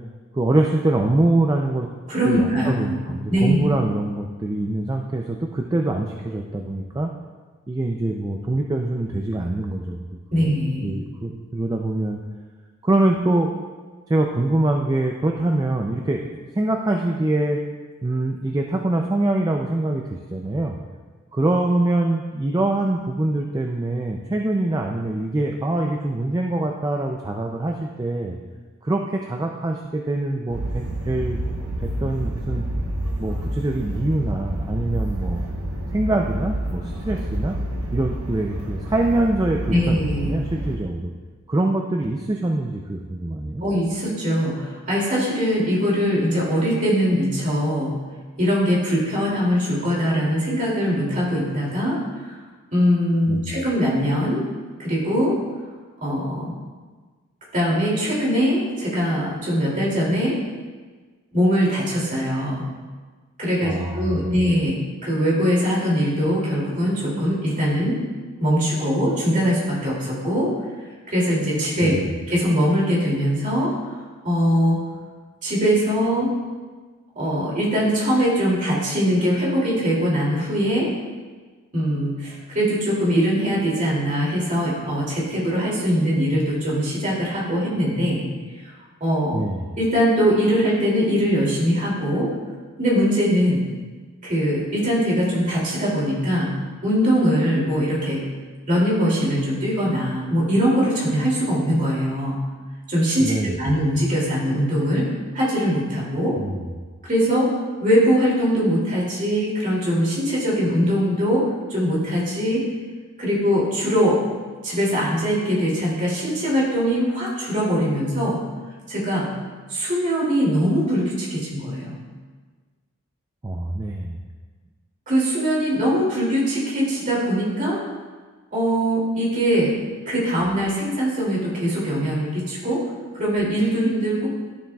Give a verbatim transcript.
그 어렸을 때는 업무라는 것들이 없거든요. 공부랑 이런 것들이 있는 상태에서도 그때도 안 지켜졌다 보니까 이게 이제 뭐 독립변수는 되지가 않는 거죠. 네. 그, 그, 그러다 보면 그러면 또 제가 궁금한 게 그렇다면 이렇게 생각하시기에 음, 이게 타고난 성향이라고 생각이 드시잖아요. 그러면 이러한 부분들 때문에 최근이나 아니면 이게 아 이게 좀 문제인 것 같다라고 자각을 하실 때 그렇게 자각하시게 되는 뭐 될, 됐던 무슨 뭐 구체적인 이유나 아니면 뭐 생각이나 뭐 스트레스나 이런 그 살면서의 불편함이나 네. 실질적으로 그런 것들이 있으셨는지 그게 궁금하네요. 어 있었죠. 아니 사실은 이거를 이제 어릴 때는 미처 이런 게 불편함을 줄 거다라는 생각을 못 하고 있다가 음 최근 몇 년 그리고 어 그다음에 최근에 제가 좀 몇 달 전에 몸을 다쳤어요. 그래가지고 네, 그 외부에서 하던 일도 결국은 조금 일단은 멈추고 중단할 수밖에 없었고 그래서 이제 집에 계속 머물게 되면서 어 집에서 어 일단 처음에 좀 다치는 게 회복이 되고 난 후에 음 그래도 조금 일은 해야 되지 않나 해서 어 재택으로 할 수 있는 일을 또 좀 시작을 하고 했는데 어 일단 또 일을 할 때는 일을 열심히 하고 근데 문제는 그 일단 제가 좀 다치다 보니까 운동을 뭐 이렇게 러닝머신을 좀 뛰거나 뭐 이런 거를 전혀 할 수가 없는 거예요. 좀 신체를 많이 움직여서 하는 운동을 하지를 못하고 그래서 외부 활동도 못하지 그런 좀 신체적인 운동도 좀 못하지 그리고 주로 집에서 앉아있게 되지 않으니까 신체 활동이 확 줄어버리면서 제가 수면이 너무 불규칙해진 거예요. 어, 네. 그 수면이 너무 불규칙해지다 보니까 어 이게 그 다음날 생산성에도 계속 영향을 끼치고 그러면 일도 힘들고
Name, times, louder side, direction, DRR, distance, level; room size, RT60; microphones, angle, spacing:
voice 1, 0.3-1.9 2.3-7.1 7.7-10.0 10.4-10.5 10.8-12.2 12.8-13.5 14.1-17.6 18.0-20.8 21.3-28.4 28.8-31.4 32.0-32.6 33.2-35.5 35.9-37.6 37.9-41.1 41.5-43.7 53.3-53.4 63.6-64.3 71.8-72.1 89.3-89.6 103.2-103.6 106.4-106.7 123.4-124.2, right 2 dB, 15° right, 2 dB, 0.3 m, -24 dB
voice 2, 2.1-2.9 3.3-3.6 10.3-10.9 39.7-40.3 43.6-47.9 48.4-52.3 52.7-54.4 54.8-55.4 56.0-56.5 57.5-60.4 61.3-62.6 63.4-64.8 65.0-68.0 68.4-70.5 71.1-72.0 72.3-73.7 74.2-74.8 75.4-76.3 77.2-80.9 81.7-88.2 89.0-89.4 89.8-92.3 92.8-93.6 94.2-96.5 96.8-98.2 98.7-102.4 102.9-105.1 105.3-106.4 107.0-107.5 107.8-111.4 111.7-112.6 113.2-114.2 114.6-118.4 118.9-119.3 119.7-121.9 125.1-127.8 128.5-129.8 130.1-132.8 133.1-134.3, equal, 35° right, -5 dB, 2.6 m, -21 dB
sound 1, 30.5-40.8, right 1 dB, 85° right, 1.0 m, -28 dB
12.0 x 7.2 x 2.3 m, 1.4 s
head